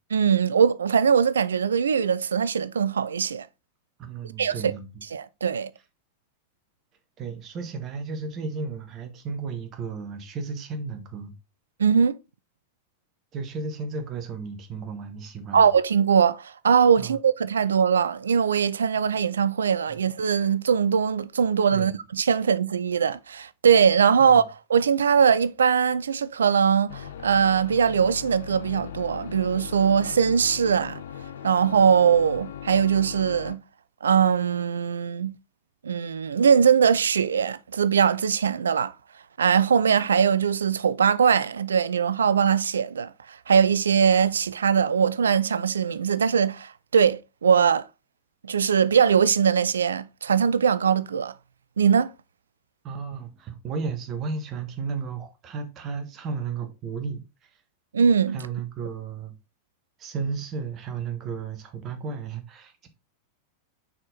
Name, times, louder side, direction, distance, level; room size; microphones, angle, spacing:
voice 1, 0.1-3.5 4.4-4.7 5.1-5.7 11.8-12.2 15.5-31.0 31.4-33.6 34.0-35.3 35.8-38.9 39.4-43.1 43.5-47.9 48.4-51.3 51.8-52.1 57.9-58.4, right 7 dB, 70° right, 0.4 m, -21 dB
voice 2, 4.0-4.9 7.2-11.3 13.3-15.7 17.0-17.2 19.9-20.0 21.7-21.9 24.2-24.4 52.8-57.5 58.3-59.3 60.0-62.9, right 5 dB, 30° right, 1.4 m, -34 dB
sound 1, 26.9-33.6, left 9 dB, 60° left, 0.5 m, -39 dB
6.0 x 4.4 x 3.9 m
figure-of-eight pair, 90°, 0 cm